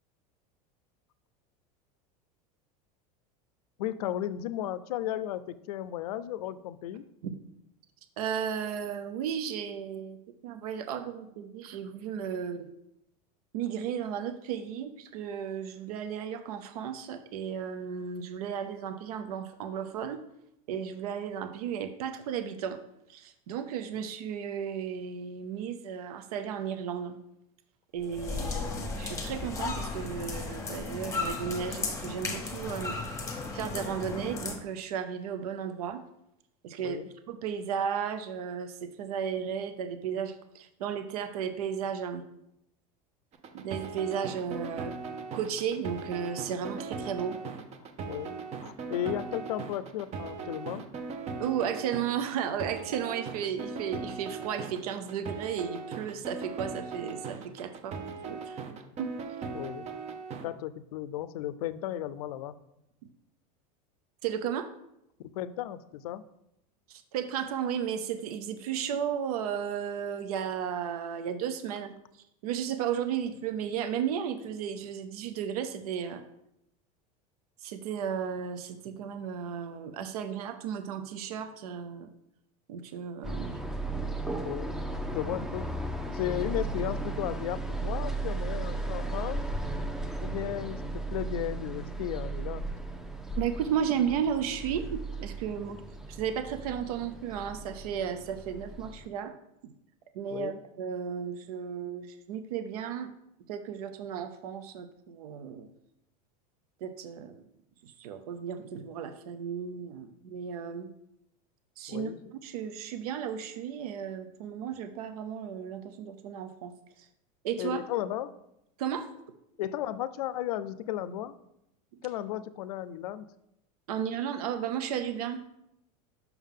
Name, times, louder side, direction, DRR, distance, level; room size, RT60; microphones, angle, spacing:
voice 1, 3.8-7.1 36.8-37.1 48.0-48.3 48.6-50.9 59.5-59.9 60.4-62.5 65.3-66.2 84.4-84.7 85.1-85.7 86.1-89.4 90.2-92.7 100.3-100.6 111.9-112.2 117.6-118.3 119.6-121.4 122.0-123.3, left 12 dB, 85° left, 15 dB, 0.4 m, -34 dB
voice 2, 8.2-10.2 10.4-12.7 13.5-20.2 20.7-22.8 23.1-27.2 27.9-33.0 33.5-36.0 36.6-37.0 37.3-42.3 43.5-47.4 49.0-49.1 51.4-57.9 58.3-58.6 59.0-59.1 64.2-64.7 66.9-76.2 77.6-82.1 82.7-83.6 93.4-95.8 96.1-99.3 99.6-99.7 100.1-100.5 100.8-103.1 103.5-105.7 106.8-107.4 107.8-110.9 111.8-112.1 112.4-117.1 117.4-117.8 118.8-119.1 121.9-122.0 123.9-125.4, right 8 dB, 85° right, 9 dB, 0.6 m, -34 dB
sound 1, 28.0-34.5, left 3 dB, 15° left, 1.2 m, -35 dB
sound 2, 43.3-60.4, right 4 dB, 35° right, 0.8 m, -39 dB
sound 3, 83.2-99.1, right 2 dB, ahead, 0.5 m, -35 dB
5.8 x 5.6 x 3.6 m, 0.82 s
supercardioid pair, 120°, 19 cm